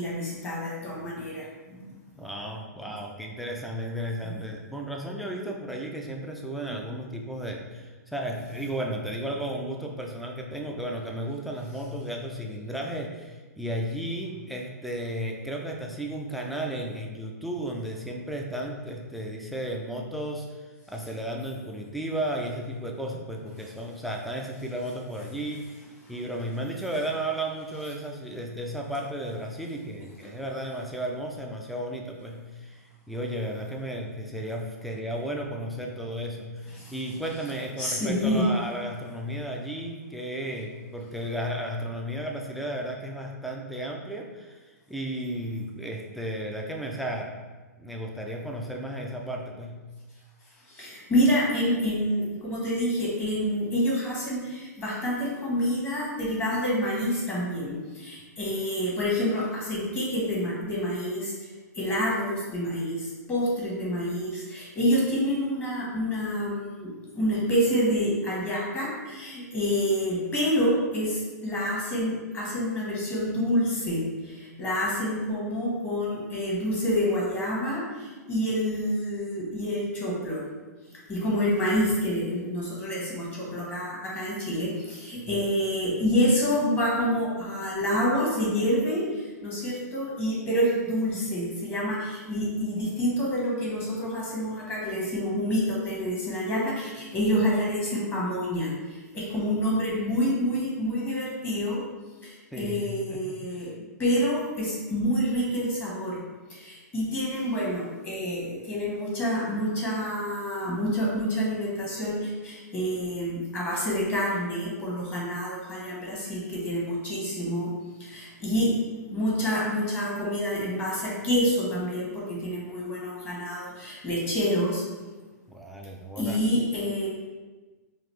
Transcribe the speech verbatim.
y a visitarla de todas maneras. Wow, wow, qué interesante, interesante. Con razón yo he visto por allí que siempre suben algunos tipos de, ¿sabes? Digo, bueno, te digo algo con un gusto personal que tengo, que bueno, que me gustan las motos de alto cilindraje y allí, este, creo que hasta sigo un canal en, en YouTube donde siempre están, este, dice, motos acelerando en Curitiba y ese tipo de cosas, pues porque son, o sea, están ese estilo de motos por allí. Y broma, me han dicho de verdad, me han hablado mucho de esa, de esa parte de Brasil y que, que es de verdad demasiado hermosa, demasiado bonito, pues. Y oye, de verdad que, me, que sería, sería bueno conocer todo eso. Y cuéntame con respecto sí. a, la, a la gastronomía de allí, que, porque la gastronomía brasileña de verdad que es bastante amplia y este, de verdad que me, o sea, me gustaría conocer más de esa parte, pues. Mira, en, en, como te dije, en, ellos hacen bastantes comidas derivadas del maíz también. Eh, por ejemplo, hacen queques de, ma de maíz, helados de maíz, postres de maíz. Ellos tienen una, una, una especie de hallaca, eh, pero es, la hacen, hacen una versión dulce. La hacen como con eh, dulce de guayaba y el, y el choclo. Y como el maíz, que nosotros le decimos choclo acá, acá en Chile, eh, y eso va como al agua, se hierve, ¿no es cierto? Y, pero es dulce, se llama, y, y distinto de lo que nosotros hacemos acá, que le decimos humito, ustedes le dicen hallaca, ellos allá le dicen pamonha. Es como un nombre muy, muy, muy divertido, sí. eh, pero es muy rico el sabor. Y tienen, bueno, eh, tienen mucha, mucha, mucha, mucha alimentación eh, a base de carne por los ganados allá en Brasil, que tienen muchísimo, y mucha, mucha comida en base a queso también, porque tienen muy buenos ganados lecheros. Vale, y eh,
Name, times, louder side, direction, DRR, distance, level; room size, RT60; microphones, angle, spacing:
voice 1, 0.0-1.9 4.2-4.3 6.7-6.8 36.8-36.9 37.8-38.5 50.7-61.3 61.7-66.9 67.1-80.4 81.1-101.8 102.2-103.7 104.0-106.2 106.5-117.7 118.0-118.7 119.1-124.8 126.2-127.1, equal, 20° left, -5 dB, 1.3 m, -27 dB
voice 2, 2.2-25.8 26.1-47.3 47.8-49.8 85.2-85.4 102.5-103.7 125.5-126.4, right 1 dB, ahead, 0 dB, 0.4 m, -34 dB
4.0 x 2.4 x 3.1 m, 1.3 s
hypercardioid pair, 120°, 9 cm